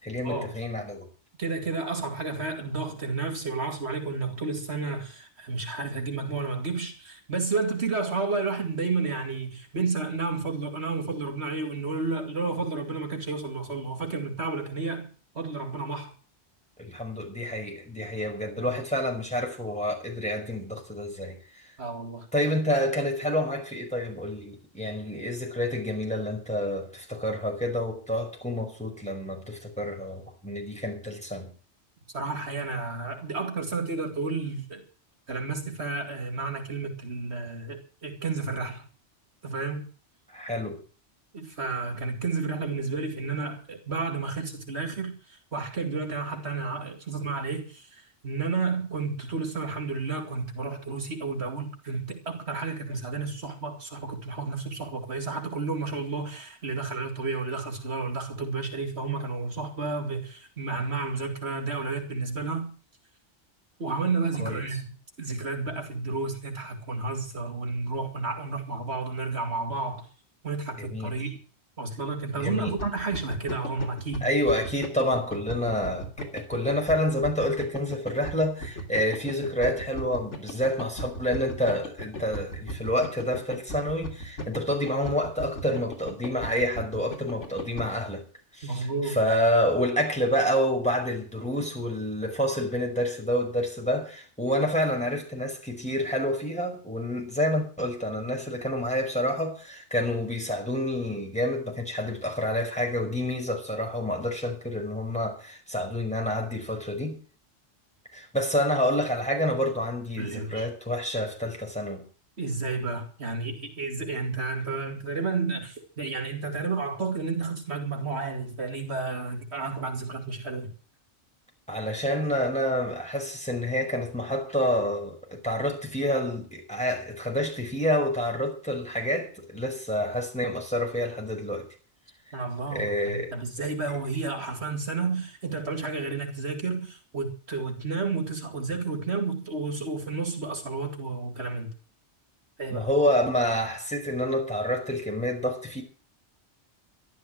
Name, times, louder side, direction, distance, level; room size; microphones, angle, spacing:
voice 1, 0.0-1.1 16.8-21.4 22.3-31.5 40.3-40.8 64.4-64.6 70.9-71.1 72.4-72.8 74.2-88.3 88.5-107.2 108.1-112.1 121.7-131.7 132.7-133.7 142.7-145.8, left 1 dB, 5° left, 5.5 m, -28 dB
voice 2, 1.4-15.1 15.3-16.1 18.6-18.7 21.8-22.3 32.1-34.8 35.3-38.8 39.4-39.9 41.3-62.7 63.8-64.9 65.2-70.0 70.4-71.3 71.8-74.3 88.6-89.2 110.2-110.7 112.4-120.7 132.3-141.7 142.6-142.9, right 4 dB, 65° right, 2.6 m, -31 dB
sound 1, 72.6-87.9, equal, 85° left, 3.3 m, -37 dB
13.0 x 12.0 x 7.6 m
omnidirectional pair, 1.2 m